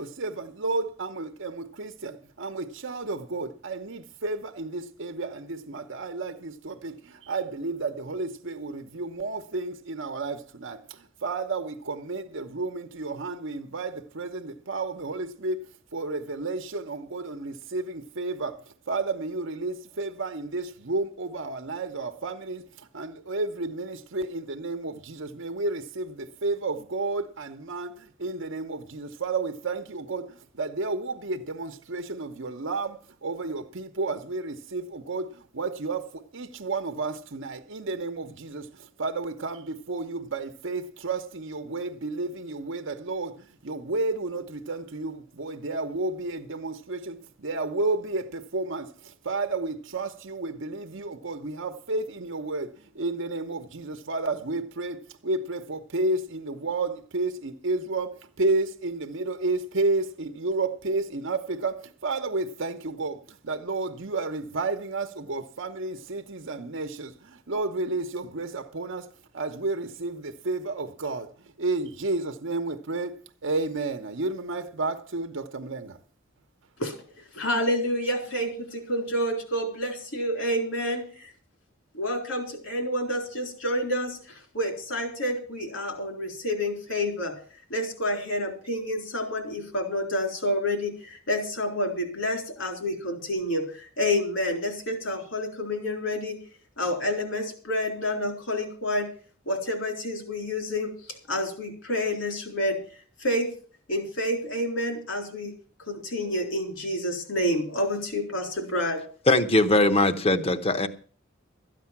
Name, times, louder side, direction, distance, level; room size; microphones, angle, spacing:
voice 1, 0.0-15.6 15.9-69.1 69.3-76.0, right 3 dB, 65° right, 0.9 m, -31 dB
voice 2, 76.8-81.3 81.9-87.3 87.7-96.4 96.8-99.1 99.5-102.8 103.2-103.5 103.9-105.5 105.9-109.0, left 1 dB, 75° left, 3.8 m, -29 dB
voice 3, 109.3-110.9, left 2 dB, 30° left, 0.9 m, -21 dB
13.5 x 9.2 x 5.9 m
head